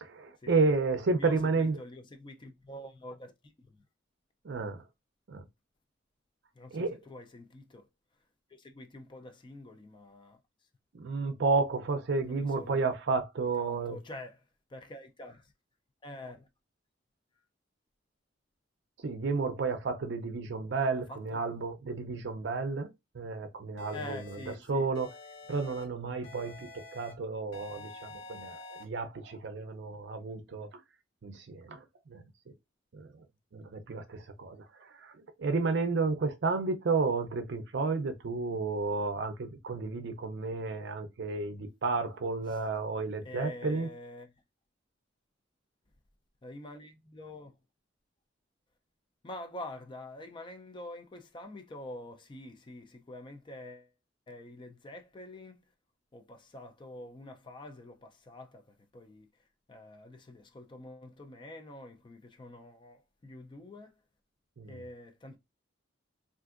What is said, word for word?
Sì, E sempre li ho seguito, rimanendo... li ho seguiti un po' da singoli. Ah, ah. Non so se E tu hai sentito, li ho seguiti un po' da singoli, ma un poco, forse non mi Gilmour poi ha sono tanto, fatto... cioè, per carità, eh, Sì, Gilmour poi ha fatto The Division ha Bell come fatto? album, The Division Bell eh, come Eh, album da sì, sì. solo, però non hanno mai poi più toccato, diciamo, quelle- gli apici che avevano avuto insieme. Eh, sì, eh, non è più la stessa cosa. E rimanendo in quest'ambito, oltre ai Pink Floyd, tu anche condividi con me anche i Deep Purple eh, o i Led Zeppelin? E rimanendo... Ma guarda, rimanendo in quest'ambito, sì, sì, sicuramente eh, i Led Zeppelin ho passato una fase, l'ho passata perché poi eh, adesso li ascolto molto meno, in cui mi piacevano gli U due, Mm. e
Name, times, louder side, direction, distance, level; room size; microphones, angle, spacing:
voice 1, 0.0-1.8 4.4-4.9 5.3-5.5 6.7-7.0 10.9-14.0 19.0-25.1 25.5-30.8 31.2-32.3 32.9-33.2 33.5-43.9 64.6-64.8, right 4 dB, 65° right, 0.5 m, -32 dB
voice 2, 1.2-3.8 6.5-7.9 8.5-10.4 12.2-12.9 13.6-14.4 14.7-15.5 16.0-16.5 21.1-21.4 23.9-24.9 42.5-42.6 43.2-44.3 46.4-47.6 49.2-53.9 54.3-55.6 56.1-59.3 59.7-64.0 64.7-65.4, left 1 dB, 25° left, 0.4 m, -46 dB
sound 1, 23.8-24.5 24.9-25.8 26.2-27.1 27.5-28.8, left 3 dB, 80° left, 1.1 m, -48 dB
3.6 x 2.5 x 2.4 m
head